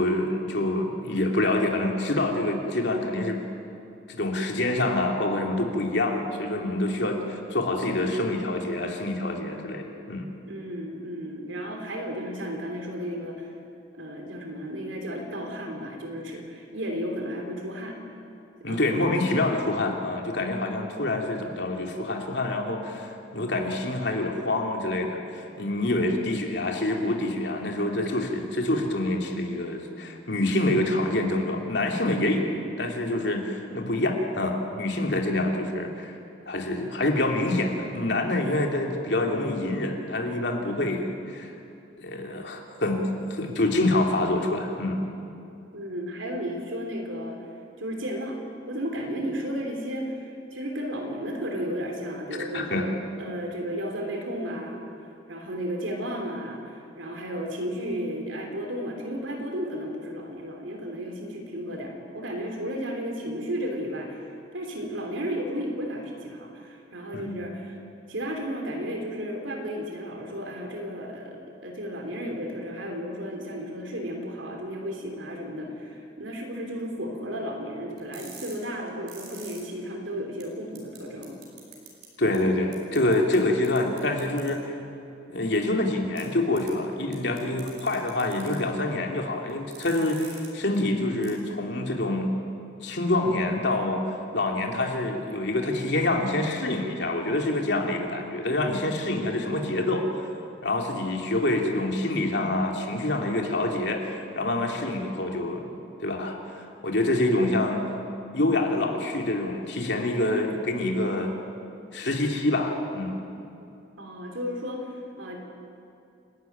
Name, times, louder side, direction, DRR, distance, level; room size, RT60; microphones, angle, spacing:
voice 1, 0.0-3.4 4.1-10.3 18.6-32.5 32.8-36.2 36.5-41.6 42.0-45.1 52.5-52.9 67.1-67.4 82.2-84.7 85.3-92.3 92.8-94.0 94.3-100.0 100.6-105.7 106.0-107.9 108.3-111.3 111.9-113.2, left 2 dB, 65° left, 1 dB, 3.0 m, -26 dB
voice 2, 10.5-13.5 13.9-18.0 18.7-18.9 45.7-47.4 47.8-48.4 48.7-52.9 53.2-54.8 55.3-67.8 68.1-81.4 114.0-115.4, equal, 85° right, 2 dB, 3.4 m, -33 dB
sound 1, 78.0-79.6 80.1-80.2 80.4-80.5 80.8-81.0 81.2-82.1 82.3-82.4 82.7-83.4 83.6-84.5 86.2-86.3 86.5-86.7 87.1-88.6 89.5-90.5 90.7-90.8 91.2-91.3, right 7 dB, 60° right, 5.3 m, -45 dB
29.0 x 13.0 x 9.5 m, 2.7 s
head